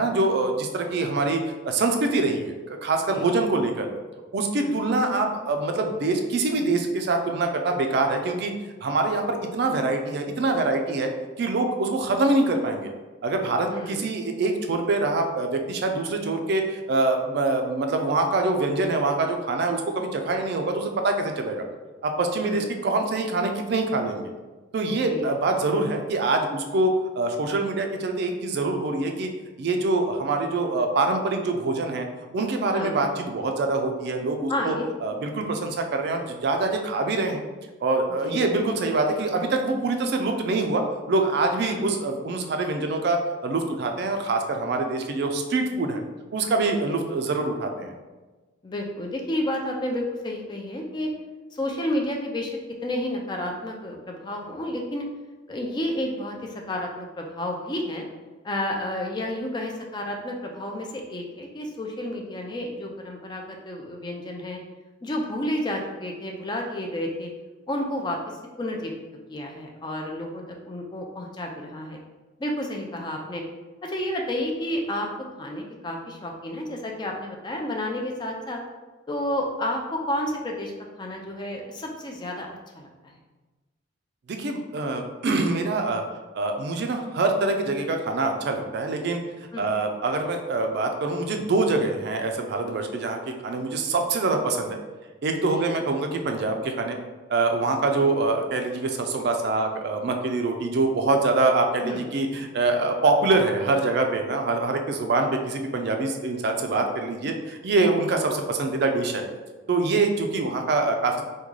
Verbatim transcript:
हाँ, जो जिस तरह की हमारी संस्कृति रही है, ख खासकर भोजन को लेकर, उसकी तुलना आप अ, मतलब देश किसी भी देश के साथ तुलना करना बेकार है क्योंकि हमारे यहाँ पर इतना वैरायटी है, इतना वैरायटी है कि लोग उसको खत्म ही नहीं कर पाएँगे। अगर भारत में किसी ए एक छोर पे रहा अ, व्यक्ति शायद दूसरे छोर के अ, ब मतलब वहाँ का जो व्यंजन है, वहाँ का जो खाना है, उसको कभी चखा ही नहीं होगा, तो उसे पता कैसे चलेगा? आप पश्चिमी देश के कौन से ही खाने कितने ही खा लेंगे। तो ये अ, बात ज़रूर है कि आज उसको अ, सोशल मीडिया के चलते एक चीज़ ज़रूर हो रही है कि ये जो हमारे जो अ, पारंपरिक जो भोजन है, उनके बारे में बातचीत बहुत ज़्यादा होती है। लोग हाँ, उसको ये अ, बिल्कुल प्रशंसा कर रहे हैं और ज जा-जा के खा भी रहे हैं। और अ, ये बिल्कुल सही बात है कि अभी तक वो पूरी तरह से लुप्त नहीं हुआ। लोग आज भी उस अ, उन सारे व्यंजनों का लुत्फ़ उठाते हैं और खासकर हमारे देश के जो स्ट्रीट फूड है, उसका भी लुत्फ़ ज़रूर उठाते हैं। बिल्कुल, देखिए ये बात आपने बिल्कुल सही कही है कि सोशल मीडिया के बेशक कितने ही नकारात्मक प्रभाव हों, लेकिन ये एक बहुत ही सकारात्मक प्रभाव भी है। अ अ, या यूँ कहें सकारात्मक प्रभाव में से एक है कि सोशल मीडिया ने जो परंपरागत व्यंजन हैं, जो भूले जा चुके थे, भुला दिए गए थे, उनको वापस से पुनर्जीवित किया है और लोगों तक उनको पहुँचा भी रहा है। बिल्कुल सही कहा आपने। अच्छा ये बताइए कि आप तो खाने के काफ़ी शौकीन हैं, जैसा कि आपने बताया बनाने के साथ-साथ। तो आपको कौन-से प्रदेश का खाना जो है सबसे ज़्यादा अच्छा लगता है? देखिए अ, मेरा अ अ, मुझे ना हर तरह की जगह का खाना अच्छा लगता है लेकिन अ, हुँ। अगर मैं अ, बात करूँ मुझे दो जगह हैं ऐसे भारतवर्ष के जहाँ के खाने मुझे सबसे ज़्यादा पसंद है। एक तो हो गए मैं कहूँगा कि पंजाब के खाने अ, वहाँ का जो अ, कह लीजिए कि सरसों का साग अ, मक्के की रोटी जो बहुत ज़्यादा आप कह लीजिए हुँ। कि अ अ, पॉपुलर है हर जगह पे ना हर हर एक की ज़ुबान पे किसी भी पंजाबी स इंसान से बात कर लीजिए, ये उनका सबसे पसंदीदा डिश है। तो ये चूँकि वहाँ का काफ़ी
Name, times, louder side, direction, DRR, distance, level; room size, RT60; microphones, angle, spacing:
voice 1, 0.0-3.9 4.3-8.5 8.8-11.1 11.4-12.9 13.2-21.6 22.0-24.2 24.7-29.3 29.6-32.1 32.3-37.4 37.8-46.0 46.3-47.9 84.3-86.0 86.3-89.2 89.6-94.8 95.2-97.0 97.3-109.2 109.7-111.2, right 3 dB, 55° right, 4 dB, 0.3 m, -24 dB
voice 2, 13.7-14.1 22.4-22.7 25.1-25.3 32.7-33.0 34.5-34.8 38.2-38.4 41.6-41.8 46.9-47.0 48.6-51.1 51.5-52.5 52.8-55.1 55.5-58.1 58.4-64.6 65.0-67.3 67.7-68.2 68.6-68.9 69.3-72.0 72.4-73.4 73.8-75.1 75.4-78.6 79.1-80.7 81.0-82.5 82.7-82.9 89.5-89.7 95.5-95.7 98.0-98.1 101.8-102.1 107.8-107.9 109.9-110.1, left 1 dB, 25° left, 1 dB, 0.3 m, -31 dB
3.6 x 2.2 x 3.0 m, 1.2 s
head